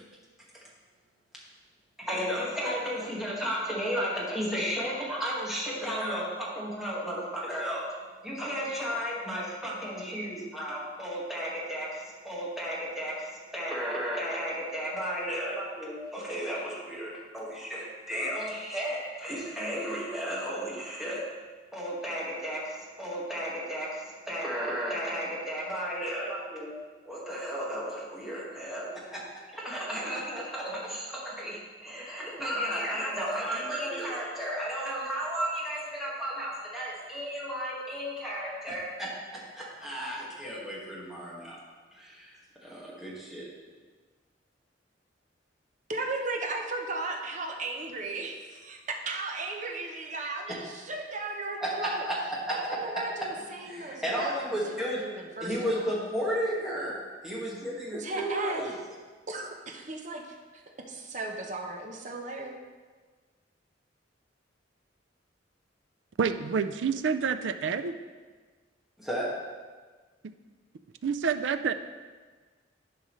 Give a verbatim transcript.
And instead of thinking he's gonna talk to me like a piece of shit, I will shit down your fucking throat, motherfucker. You can't shine my fucking shoes, bro. Old bag of dicks. Old bag of dicks. Bag of bag of dicks. Bye. Yeah. Okay, that was weird. Holy shit. Damn. Holy shit. He's angry, man. Holy shit. Old bag of dicks. Old bag of dicks. Bag of bag of dicks. Bye. Yeah. What the hell? That was weird, man. I'm sorry. But yeah, I don't know. I'm in character. I don't know how long you guys have been on Clubhouse, but that is in line, in character. I can't wait for tomorrow now. Oh, good shit. I was like, I forgot how angry, how angry she got. I just shut down your throat. I couldn't imagine saying this. And all he was doing, he was supporting her. He was giving her to Ed. He's like, it's so bizarre. It was so hilarious. Wait, wait, she said that to Ed? What's that? She said that to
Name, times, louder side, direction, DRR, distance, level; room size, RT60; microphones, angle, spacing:
voice 1, 2.0-7.9 8.2-13.2 13.5-21.3 21.7-26.8 27.1-29.2 29.5-41.6 41.9-43.5 50.5-50.6 51.6-53.0 53.6-55.0 55.4-58.7 69.0-69.3, equal, ahead, -6 dB, 1.7 m, -33 dB
voice 2, 45.9-52.0 52.5-54.4 54.7-55.9 57.9-58.8 59.3-62.5, right 2 dB, 40° right, 2 dB, 0.8 m, -36 dB
voice 3, 66.2-68.0 71.0-71.7, right 6 dB, 85° right, 9 dB, 0.4 m, -28 dB
11.0 x 5.5 x 3.2 m, 1.4 s
head